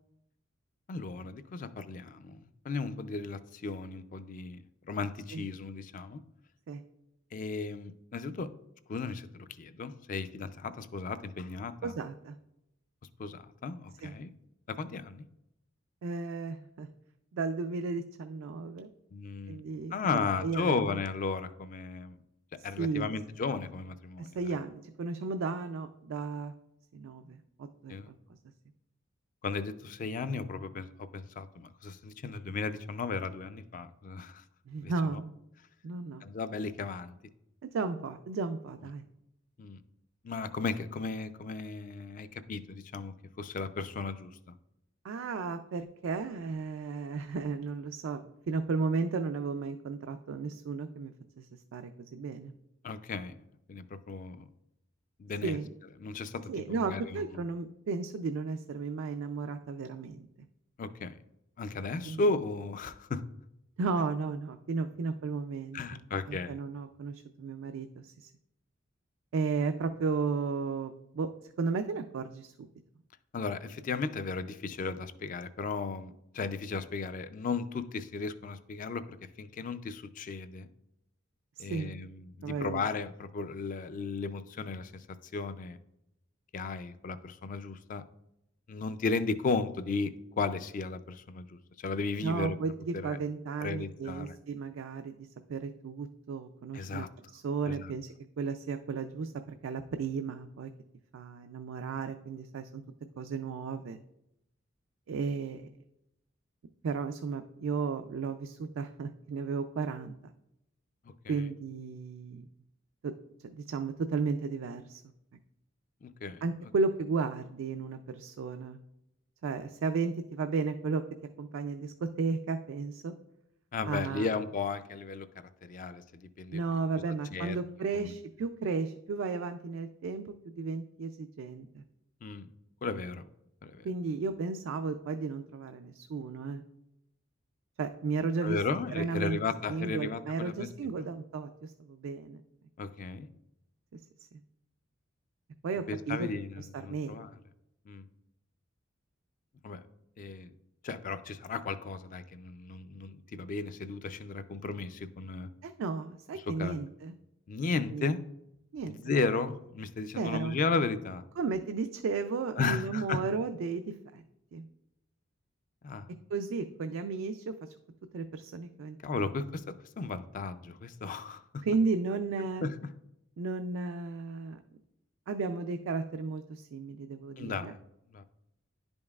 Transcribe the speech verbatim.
Allora, di cosa parliamo? Parliamo un po' di relazioni, un po' di Sì, romanticismo, diciamo. sì. Ehm, innanzitutto scusami se te lo chiedo, sei fidanzata, sposata, impegnata? Sposata, O sposata, sì. okay. Da quanti anni? Ehm, dal duemiladiciannove, Mhmm, quindi quindi ah, sei anni. giovane allora come cioè è Sì, relativamente sì. giovane come È matrimonio sei dai. anni. Ci conosciamo da no, da sì nove, otto e Sì. qualcosa, sì. Quando hai detto sei anni ho proprio pens ho pensato: "Ma cosa sta dicendo? Il duemiladiciannove era due anni fa, cosa" invece no, No, no, no. siam già belli che avanti. È già un po', è già un po' dai. Mh. Ma com'è che come come hai capito diciamo che fosse la persona giusta? Ah, perché non lo so, fino a quel momento non avevo mai incontrato nessuno che mi facesse stare così bene. Okay, quindi è proprio Sì, benessere. Non c'è stato sì, tipo no, più magari che altro un non penso di non essermi mai innamorata veramente. okay. Anche adesso Quindi o no, no, no, fino fino a quel momento, finché okay. non ho conosciuto mio marito, sì, sì. Ehm, è proprio boh, secondo me te ne accorgi subito. Allora, effettivamente è vero, è difficile da spiegare, però cioè è difficile da spiegare, non tutti si riescono a spiegarlo perché finché non ti succede, Sì, ehm, di provare probabilmente. proprio l l'emozione, la sensazione che hai con la persona giusta, non ti rendi conto di quale sia la persona giusta, cioè la devi No, vivere poi per ti dico a poter venti anni realizzare. pensi magari di sapere tutto, conosci le Esatto, persone, pensi esatto. che quella sia quella giusta perché è la prima poi che ti fa innamorare, quindi sai son tutte cose nuove. Ehm, però insomma io l'ho vissuta che ne avevo quaranta, Okay, quindi to cioè diciamo è totalmente diverso, ecco. okay, Anche quello okay. che guardi in una persona, cioè se a venti ti va bene quello che ti accompagna in discoteca penso, Ah beh, lì è a un po' anche a livello caratteriale, cioè dipende che no vabbè, cosa ma quando cerchi, come cresci più cresci, più vai avanti nel tempo, più diventi esigente. mh, quello è vero, quello è vero. Quindi io pensavo poi di non trovare nessuno eh. Cioè mi ero già vista Davvero? Eri eri serenamente arrivata eri single, arrivata ma a ero già single quell'avvenimento? da un tot, io stavo bene, ecco. Okay. Sì, sì, sì. E poi E ho pensavi capito che di potevo n di star non meglio. trovare. Mh. Vabbè, ehm, cioè però ci sarà qualcosa dai che non non non ti va bene, sei dovuta scendere a compromessi con Eh no, il sai suo che carattere. niente, niente. Niente? Niente. zero? Mi stai dicendo una zero. bugia o la verità? Come ti dicevo, mi innamoro dei difetti. Ah, E così con gli amici o faccio con tutte le persone che ho cavolo que intorno. questo questo è un vantaggio, questo Quindi non non abbiamo dei caratteri molto simili, devo dire. Dai, dai.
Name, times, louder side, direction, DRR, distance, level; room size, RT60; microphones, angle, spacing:
voice 1, 0.9-2.4 2.6-6.2 7.3-8.5 8.9-11.9 13.2-14.3 14.7-15.3 19.1-19.6 19.9-22.2 22.6-24.5 27.9-28.1 29.4-34.4 34.8-35.2 36.2-37.2 39.6-39.8 40.2-44.5 52.8-53.4 53.7-54.5 55.2-55.6 56.0-57.4 60.8-61.2 61.6-63.2 65.7-66.6 73.3-80.7 81.6-85.1 85.3-85.8 86.5-88.0 88.7-92.6 92.9-93.2 93.6-94.4 96.7-97.1 97.6-97.9 111.2-111.3 116.0-116.4 123.7-126.6 127.3-127.6 127.9-128.1 132.2-132.5 132.8-133.2 133.6-133.9 138.4-140.7 141.0-141.1 142.8-143.3 145.9-147.3 147.9-148.0 149.6-149.8 150.2-150.5 150.8-155.5 156.3-156.8 157.5-158.2 158.9-161.2 162.6-163.2 165.8-166.1 169.0-171.7 172.6-172.9 177.4-177.8 178.1-178.2, left 4 dB, 40° left, 12 dB, 0.3 m, -35 dB
voice 2, 11.8-12.4 14.0-14.1 16.0-16.9 17.3-18.9 19.5-21.0 22.8-23.1 24.2-26.5 26.9-28.1 34.7-35.4 35.8-36.2 37.6-39.0 45.0-51.5 51.7-52.5 55.4-55.7 56.5-60.3 62.1-62.2 63.8-68.3 69.3-72.7 81.6-81.9 82.4-82.9 92.2-97.1 97.3-98.1 98.4-100.7 101.1-102.8 103.2-104.0 105.1-105.7 106.8-110.3 111.3-112.5 113.0-113.1 113.4-115.0 116.4-118.8 119.4-121.0 121.4-123.1 123.9-124.3 126.5-131.8 133.8-136.6 137.8-138.6 138.9-139.4 139.7-142.4 145.6-146.3 146.6-147.2 155.6-157.1 157.9-158.1 158.7-159.0 160.2-160.6 161.4-164.2 164.5-164.7 166.3-167.7 168.1-169.3 171.6-172.6 173.4-174.6 175.3-177.7, right 4 dB, 85° right, 7 dB, 0.4 m, -34 dB
10.5 x 5.3 x 2.3 m, 0.84 s
head